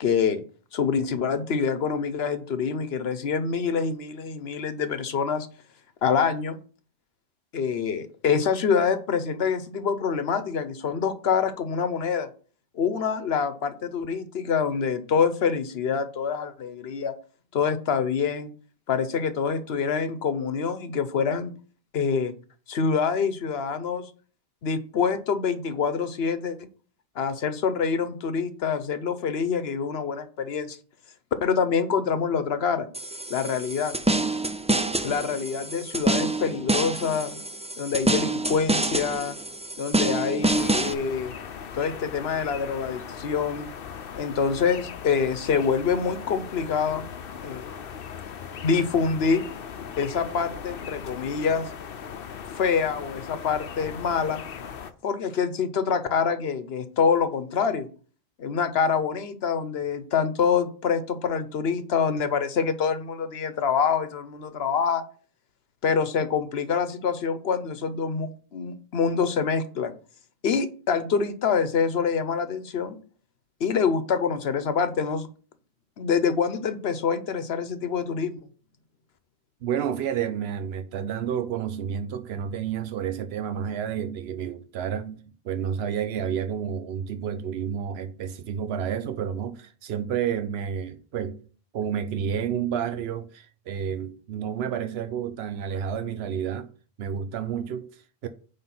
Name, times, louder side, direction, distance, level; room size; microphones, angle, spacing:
voice 1, 0.0-0.4 0.7-5.5 6.0-6.6 7.5-12.3 12.7-17.1 17.5-18.5 18.9-21.5 21.9-22.3 22.7-24.1 24.6-26.6 27.2-30.8 31.4-32.9 33.3-33.9 35.0-37.4 37.8-39.4 39.8-41.3 41.7-43.7 44.1-47.0 47.4-47.7 48.6-49.5 50.0-51.7 52.5-54.4 55.0-57.9 58.4-65.0 65.8-69.9 70.4-73.0 73.6-75.3 76.0-78.4, left 6 dB, 85° left, 1.1 m, -26 dB
sound 1, 32.9-40.9, right 2 dB, 10° right, 0.3 m, -27 dB
sound 2, 40.4-54.9, left 7 dB, 65° left, 0.9 m, -39 dB
voice 2, 79.6-91.4 91.7-96.7 97.0-98.3, right 8 dB, 85° right, 0.9 m, -30 dB
9.3 x 3.7 x 5.9 m
omnidirectional pair, 1.0 m